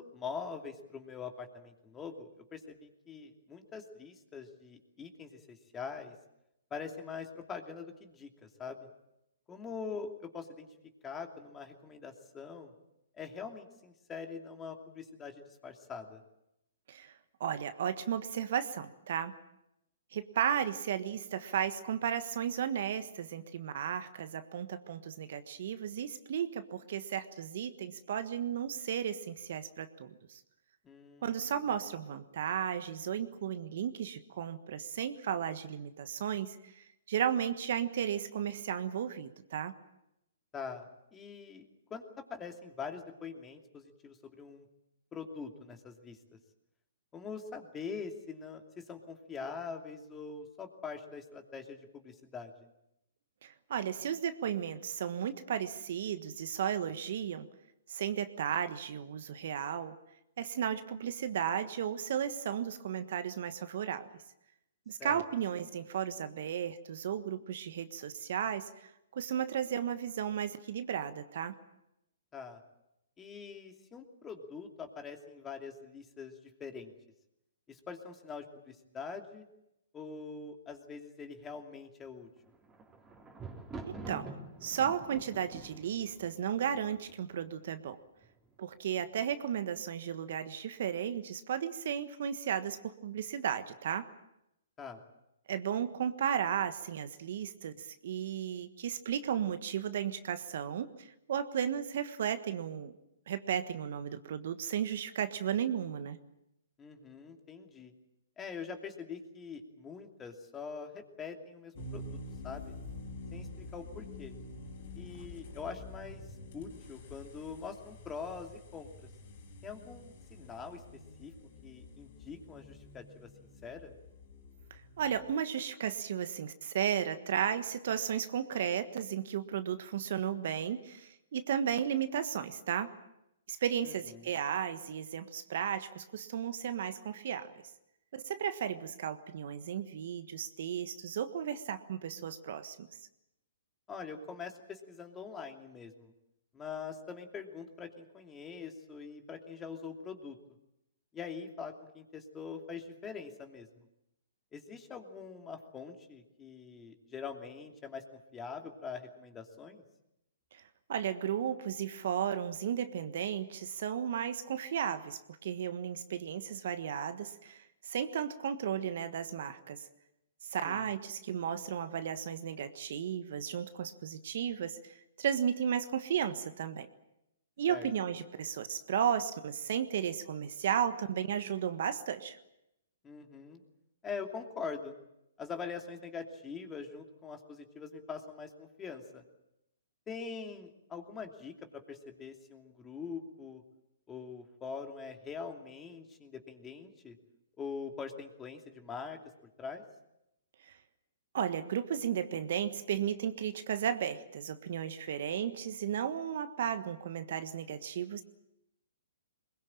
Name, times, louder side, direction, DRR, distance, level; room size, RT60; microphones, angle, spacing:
voice 1, 0.0-6.1 6.7-8.8 9.5-10.7 11.0-12.7 13.2-16.2 30.8-31.5 40.5-44.7 45.1-46.2 47.1-52.5 65.0-65.2 72.3-72.6 73.2-76.3 76.6-76.9 77.7-79.4 79.9-82.3 94.8-95.0 106.8-107.9 108.4-112.7 113.3-114.3 115.0-116.2 116.5-118.9 119.6-120.8 121.2-121.3 121.6-123.3 123.6-123.9 133.8-134.3 143.9-146.1 146.5-150.4 151.1-153.8 154.5-159.8 170.6-170.9 177.7-177.9 183.0-183.6 184.0-185.0 185.4-189.2 190.1-193.6 194.1-197.1 197.6-199.2 199.6-199.8, left 5 dB, 15° left, 4 dB, 2.8 m, -44 dB
voice 2, 17.4-19.3 20.1-30.1 31.2-39.7 53.4-57.5 57.9-59.9 60.4-64.1 64.9-71.5 83.9-84.3 84.6-88.0 88.6-94.1 95.5-102.9 103.3-106.2 124.7-132.9 133.5-137.5 138.2-142.9 160.5-160.6 160.9-169.8 170.5-174.8 175.2-176.9 177.6-182.4 200.7-200.8 201.3-208.2, right 9 dB, 60° right, 10 dB, 1.5 m, -34 dB
Thunder, 82.4-87.5 88.2-88.7 89.0-89.1, right 3 dB, 15° right, 3.7 m, -47 dB
sound 1, 111.7-125.3, left 2 dB, 55° left, 5.1 m, -48 dB
22.0 x 21.0 x 8.9 m, 0.84 s
hypercardioid pair, 135°, 0 cm